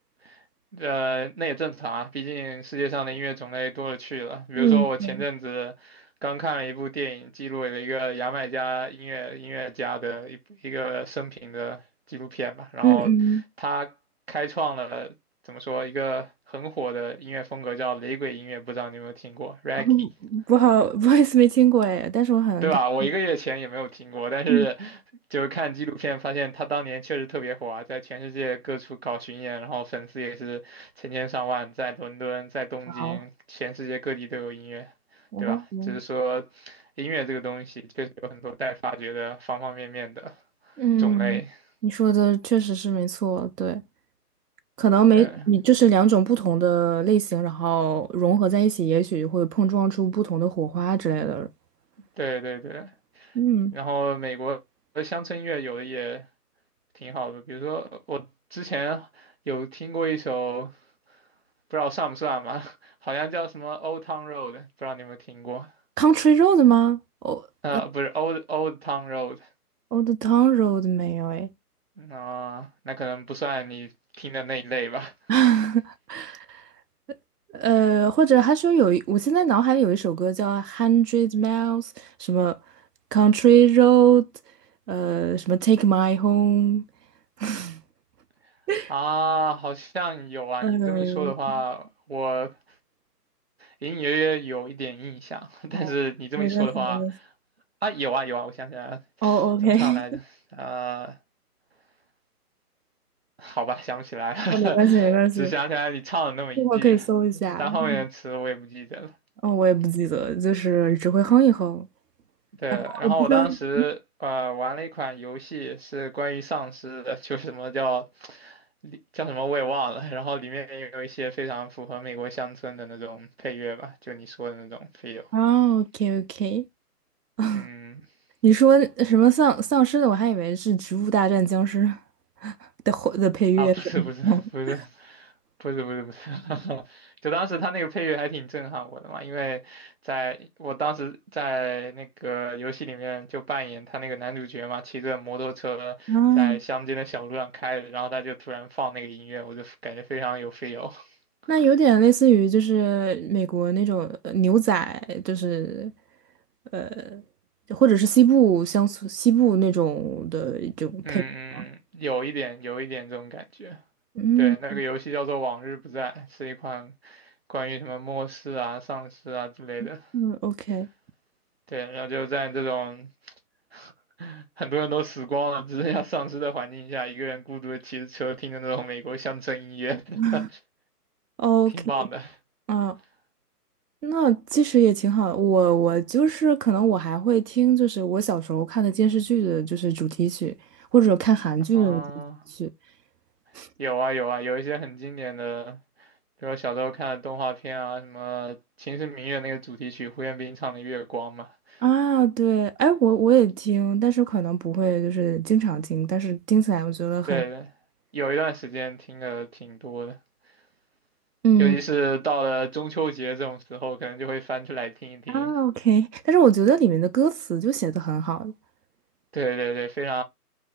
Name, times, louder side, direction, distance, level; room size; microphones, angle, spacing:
voice 1, 0.7-11.8 12.1-13.1 13.6-13.9 14.3-15.1 15.5-19.9 22.6-25.0 25.3-34.9 35.4-40.3 40.7-41.5 45.0-45.5 52.2-52.9 53.2-53.3 53.7-54.6 54.9-56.3 56.9-58.2 58.5-60.7 61.7-65.7 67.6-69.5 72.0-73.9 74.2-75.1 88.9-92.5 93.6-97.3 97.8-100.2 100.5-101.2 103.4-107.0 107.6-109.1 112.6-125.2 127.5-128.0 133.6-135.3 135.6-151.1 161.0-163.8 164.4-170.1 171.7-173.1 173.7-173.9 174.2-180.4 181.7-182.4 191.7-192.4 193.8-196.1 196.4-201.8 207.2-207.7 208.1-210.2 211.6-215.5 219.3-220.2, right 4 dB, 40° right, 0.6 m, -30 dB
voice 2, 4.6-5.2 12.8-13.4 19.8-22.8 24.5-24.7 32.9-33.2 35.3-36.0 40.8-41.4 41.8-43.8 44.8-51.5 53.3-53.7 66.0-67.0 67.2-67.5 69.9-71.5 75.3-76.6 77.5-82.6 83.1-84.2 84.9-86.8 87.4-87.8 88.7-88.9 90.6-91.3 95.7-95.9 96.4-97.1 99.2-100.0 104.5-105.5 106.6-108.0 109.4-111.9 112.7-113.5 125.3-126.6 127.4-127.7 128.4-132.0 132.4-132.5 132.9-134.4 146.1-146.6 151.5-155.9 156.7-157.2 157.7-161.2 161.5-161.6 164.2-164.8 169.8-169.9 170.1-170.9 180.2-180.5 181.4-182.0 182.7-183.0 184.0-190.5 190.9-192.0 192.5-192.7 193.6-193.7 201.8-207.4 211.4-211.8 215.3-218.5, right 9 dB, 85° right, 0.6 m, -21 dB
2.8 x 2.7 x 3.4 m
figure-of-eight pair, 155°, 47 cm